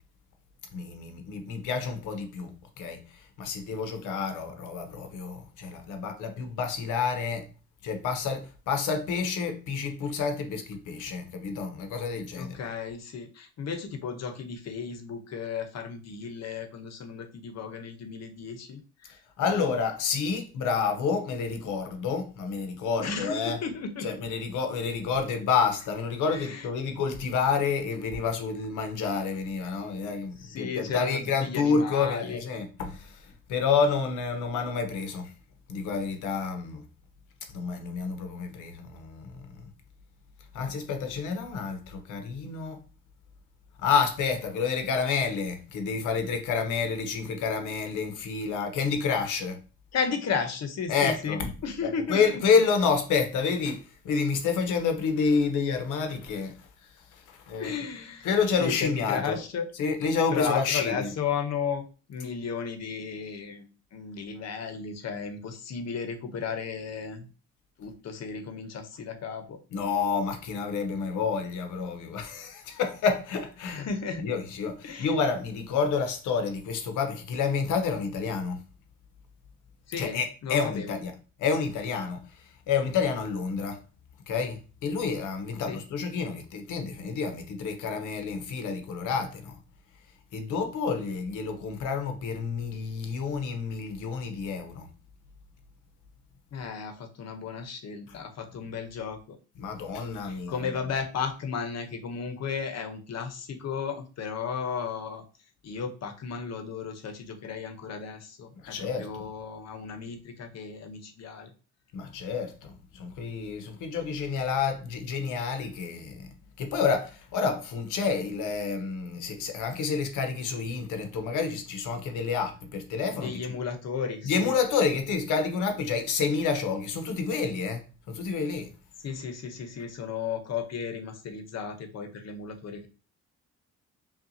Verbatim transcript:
mi, mi, mi, mi piace un po' di più, ok? Ma se devo giocare, oh, roba proprio, cioè la, la, la più basilare, cioè passa, passa il pesce, pisci il pulsante e peschi il pesce, capito? Una cosa del genere. Ok, sì. Invece tipo giochi di Facebook, eh, Farmville, eh, quando sono andati di voga nel duemiladieci. Allora, sì, bravo, me le ricordo, ma me ne ricordo, eh. Cioè, me le, ricor- me le ricordo e basta. Me lo ricordo che dovevi coltivare e veniva sul mangiare, veniva, no? Dai, Sì, Piantavi il c'erano Gran tutti gli Turco, eh, animali. sì. Però non, non mi hanno mai preso. Dico la verità, mh, non, mai- non mi hanno proprio mai preso. non- Anzi, aspetta, ce n'era un altro carino. Ah, aspetta, quello delle caramelle, che devi fare le tre caramelle, le cinque caramelle in fila. Candy Crush. Candy Crush, sì, sì, sì. Ecco, ecco, que- quello no, aspetta, vedi, vedi, mi stai facendo aprire dei- degli armadi che... eh, quello c'ero Sì, Candy scimmiato. Crush. Sì, lì ci avevo Tra preso la l'altro scimmia. adesso hanno milioni di, di livelli, cioè è impossibile recuperare tutto se ricominciassi da capo. No, ma chi ne avrebbe mai voglia proprio. Cioè, io, io, io, guarda, mi ricordo la storia di questo qua perché chi l'ha inventato era un italiano. Cioè, Sì, è, non è lo un sapevo. italiano, è un italiano, è un italiano a Londra, ok? E lui ha inventato Sì. sto giochino che te, te in definitiva metti tre caramelle in fila di colorate, no? E dopo gli- glielo comprarono per milioni e milioni di euro. Eh, ha fatto una buona scelta, ha fatto un bel gioco. Madonna mia. Come vabbè, Pac-Man, che comunque è un classico, però io Pac-Man lo adoro, cioè ci giocherei ancora adesso. Ma È certo. proprio, ha una metrica che è micidiale. Ma certo, sono quei, son quei giochi geniala- ge- geniali che, che poi ora, ora fun- c'è il, ehm, se- se- anche se le scarichi su internet o magari ci, ci sono anche delle app per telefono, che Degli ci- emulatori, gli sì. emulatori che ti scarichi un'app e c'hai seimila giochi, sono tutti quelli, eh, sono tutti quelli lì. Sì, sì, sì, sì, sì, sono copie rimasterizzate poi per l'emulatore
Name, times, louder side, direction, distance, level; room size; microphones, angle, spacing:
voice 1, 0.7-7.4 7.8-12.7 19.4-23.6 24.0-35.3 35.7-36.8 37.5-39.7 40.5-42.8 43.8-49.6 50.9-51.6 51.8-56.7 57.1-57.8 58.2-59.4 59.7-61.1 69.7-73.9 74.1-78.6 80.0-83.8 84.3-89.6 90.3-94.9 99.6-100.8 108.5-109.3 111.9-123.6 124.2-128.7, left 5 dB, 85° left, 0.8 m, -29 dB
voice 2, 12.3-19.2 23.0-24.1 26.3-26.6 30.4-32.4 49.9-52.4 57.6-58.3 58.6-59.7 60.3-63.7 63.9-67.3 67.8-69.6 73.6-74.2 74.8-75.1 79.9-80.9 85.7-85.8 96.5-99.4 100.2-105.2 105.6-111.5 123.2-124.5 129.0-132.9, left 6 dB, 60° left, 0.9 m, -34 dB
5.5 x 2.4 x 2.7 m
cardioid pair, 90°, 30 cm